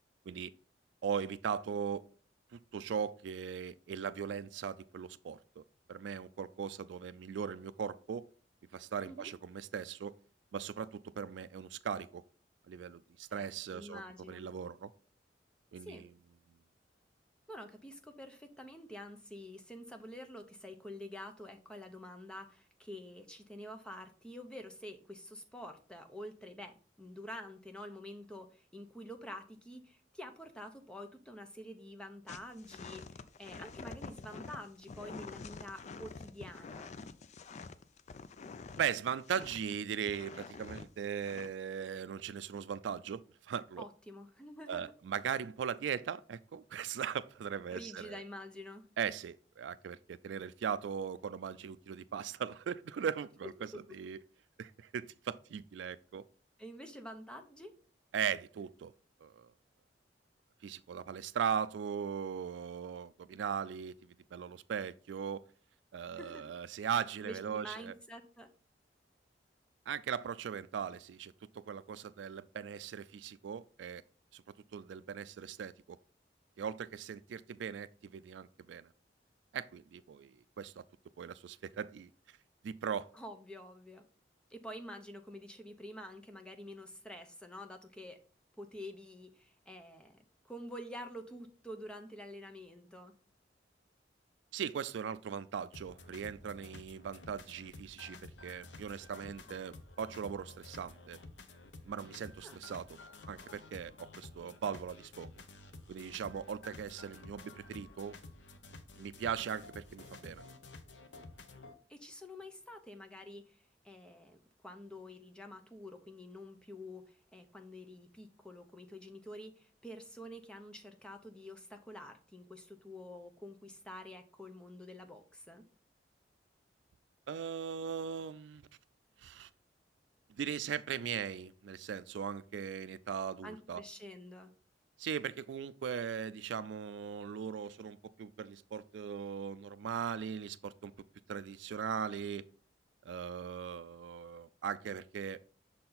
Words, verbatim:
Quindi ho evitato tutto ciò che è la violenza di quello sport. Per me è un qualcosa dove migliora il mio corpo, mi fa stare in Mh-mh. pace con me stesso, ma soprattutto per me è uno scarico a livello di stress, soprattutto per il Immagino. lavoro, no, quindi, Sì. mhmm No, no, capisco perfettamente, anzi senza volerlo ti sei collegato, ecco, alla domanda che ci tenevo a farti, ovvero se questo sport, oltre, beh, durante, no, il momento in cui lo pratichi, ti ha portato poi tutta una serie di vantaggi, ehm, anche magari svantaggi poi nella vita quotidiana. Beh, svantaggi direi praticamente non ce ne sono svantaggio nel farlo. Ottimo. Ehm, magari un po' la dieta, ecco, questa potrebbe Rigida essere immagino. eh sì, anche perché tenere il fiato quando mangi un chilo di pasta non è un qualcosa di di fattibile, ecco. E invece vantaggi? Eh, di tutto, uhm, fisico da palestrato, addominali, ti vedi bello allo specchio, uhm, sei agile, Invece di veloce. mindset? Anche l'approccio mentale, sì, c'è tutto quella cosa del benessere fisico e soprattutto del benessere estetico, che oltre che sentirti bene, ti vedi anche bene. E quindi poi questo ha tutto poi la sua sfera di di pro. Ovvio, ovvio. E poi immagino, come dicevi prima, anche magari meno stress, no, dato che potevi, ehm, convogliarlo tutto durante l'allenamento. Sì, questo è un altro vantaggio, rientra nei vantaggi fisici perché io onestamente faccio un lavoro stressante, ma non mi sento Ah, stressato, anche perché ho questo valvola di sfogo. Quindi diciamo, oltre che essere il mio hobby preferito, mi piace anche perché mi fa bene. e ci sono mai state magari, ehm, quando eri già maturo, quindi non più, ehm, quando eri piccolo come i tuoi genitori, persone che hanno cercato di ostacolarti in questo tuo conquistare, ecco, il mondo della boxe? Uhm, direi sempre i miei, nel senso anche in età Anche adulta. crescendo. Sì, perché comunque diciamo loro sono un po' più per gli sport normali, gli sport un po' più tradizionali, uhm, anche perché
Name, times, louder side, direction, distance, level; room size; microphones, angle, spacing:
voice 1, 1.0-2.0 2.5-5.6 5.9-8.3 8.7-10.1 10.5-12.2 12.7-14.0 14.3-14.9 15.7-16.1 38.7-43.8 44.7-48.2 49.0-53.5 53.9-54.2 54.6-56.2 58.1-58.9 59.2-59.5 60.6-65.4 65.9-67.9 69.9-74.0 74.3-74.4 74.7-76.0 76.6-78.9 79.5-80.8 81.2-82.1 82.6-83.1 94.5-98.2 98.4-101.2 101.8-102.9 103.3-105.3 105.9-108.2 109.0-110.4 127.3-128.6 129.2-129.5 130.3-133.8 135.0-140.9 141.3-142.5 143.1-145.4, right 7 dB, 80° right, 0.3 m, -39 dB
voice 2, 13.7-14.5 15.8-16.0 17.5-36.9 43.8-44.8 47.7-48.9 53.7-53.8 56.6-57.7 66.2-66.5 67.2-68.5 83.1-84.0 84.5-88.2 88.6-93.1 99.2-99.3 102.4-102.7 111.9-113.6 113.8-125.6 133.4-134.5, left 1 dB, 5° left, 0.8 m, -48 dB
sound 1, 32.3-39.7 40.1-40.9 41.2-41.5, left 4 dB, 40° left, 0.4 m, -47 dB
sound 2, 95.7-111.7, left 2 dB, 90° left, 0.8 m, -52 dB
6.5 x 4.3 x 3.9 m
head